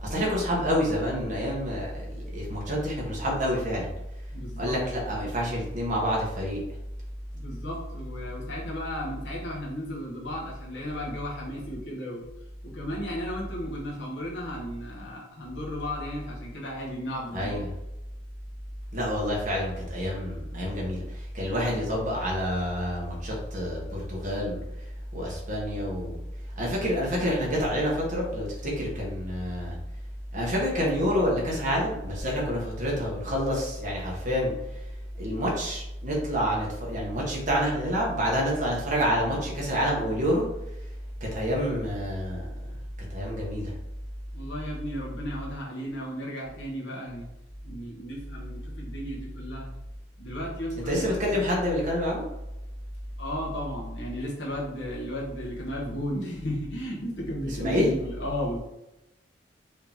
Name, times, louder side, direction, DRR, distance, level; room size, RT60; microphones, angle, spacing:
voice 1, 0.0-2.0 2.3-3.9 4.6-6.6 17.3-17.7 18.9-24.6 25.1-26.1 26.6-29.7 30.3-34.5 35.1-40.4 41.2-42.5 43.1-43.7 50.9-52.2 57.5-57.9, equal, 45° right, -3 dB, 1.4 m, -28 dB
voice 2, 4.3-4.7 5.0-5.1 7.3-12.3 12.6-17.6 44.3-47.3 47.6-49.8 50.2-51.4 53.2-58.6, equal, 70° left, -3 dB, 1.2 m, -34 dB
4.8 x 3.0 x 3.6 m, 0.92 s
head